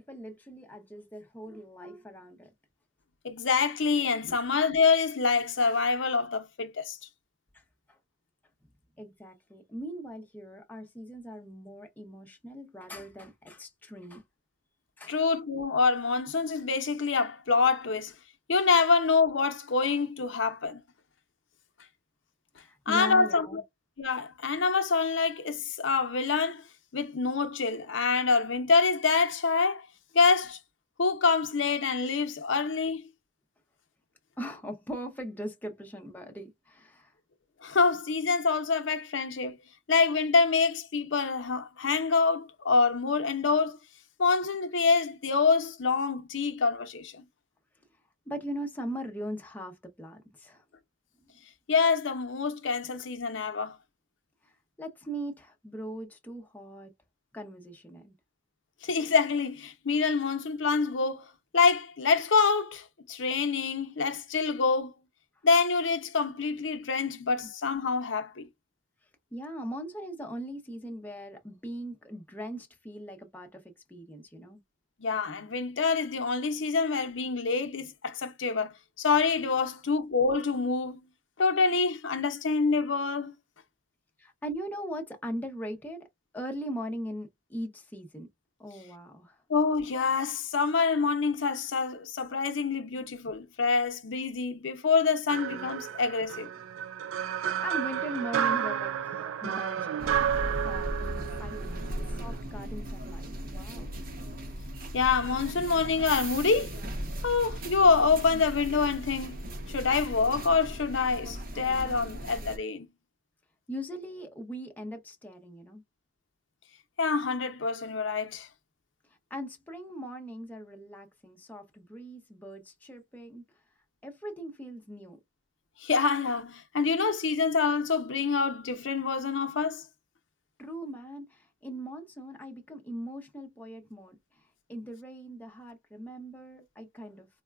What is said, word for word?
People literally adjust their whole life around it. Exactly, and summer there is like survival of the fittest. Exactly. Meanwhile, here, our seasons are more emotional rather than extreme. True, true, or monsoons is basically a plot twist. You never know what's going to happen. And Yeah, our summer, yeah. yeah, and our sunlight is a villain with no chill, and our winter is that shy guest who comes late and leaves early. Oh, perfect description, buddy. How seasons also affect friendship. Like winter makes people ha- hang out or more indoors. Monsoon creates those long tea conversation. But you know, summer ruins half the plans. Yes, the most cancelled season ever. Let's meet, bro, it's too hot. Conversation end. Exactly. Meanwhile, monsoon plans go like, let's go out. It's raining. Let's still go. Then you reach completely drenched but somehow happy. Yeah, monsoon is the only season where being drenched feel like a part of experience, you know? Yeah, and winter is the only season where being late is acceptable. Sorry, it was too cold to move. Totally understandable. And you know what's underrated? Early morning in each season. Oh, wow. Oh, yes, summer mornings are su- surprisingly beautiful, fresh, breezy, before the sun becomes aggressive. And winter mornings are like magic. Fog, silence, soft garden sunlight. Wow. Yeah, monsoon morning are moody. Oh, you open the window and think, should I walk or should I stare on at the rain? Usually we end up staring, you know. Yeah, one hundred percent you're right. And spring mornings are relaxing, soft breeze, birds chirping, everything feels new. Yeah, yeah. And you know, seasons also bring out different version of us. True, man. In monsoon, I become emotional poet mode. In the rain, the heart remember, I kind of.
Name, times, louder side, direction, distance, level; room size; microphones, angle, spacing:
voice 1, 0.0-2.5 4.3-4.4 7.5-8.0 9.0-14.2 15.0-15.2 22.6-23.6 34.4-37.1 48.3-50.6 54.4-54.5 54.8-56.9 57.3-58.1 67.0-67.5 69.3-74.6 79.6-79.8 84.2-86.1 86.3-88.3 88.6-89.4 96.5-96.6 97.4-100.0 100.7-101.1 101.4-101.8 102.2-103.9 113.7-115.8 119.1-123.4 124.0-125.2 130.6-137.3, equal, 10° left, 0.6 m, -40 dB
voice 2, 3.2-7.0 15.1-18.1 18.5-20.8 22.9-23.6 24.0-26.6 26.9-29.8 30.1-30.6 31.0-33.1 37.6-39.6 39.9-43.8 44.2-47.2 51.7-53.8 58.8-61.3 61.5-64.9 65.4-68.5 75.0-78.7 79.0-81.0 81.4-83.3 89.5-96.5 104.9-106.8 107.2-112.9 117.0-118.5 125.8-129.8, left 4 dB, 70° left, 0.7 m, -26 dB
sound 1, 95.3-102.4, right 9 dB, 85° right, 0.3 m, -31 dB
sound 2, 100.0-112.6, equal, 45° right, 0.8 m, -37 dB
4.0 x 2.2 x 2.3 m
head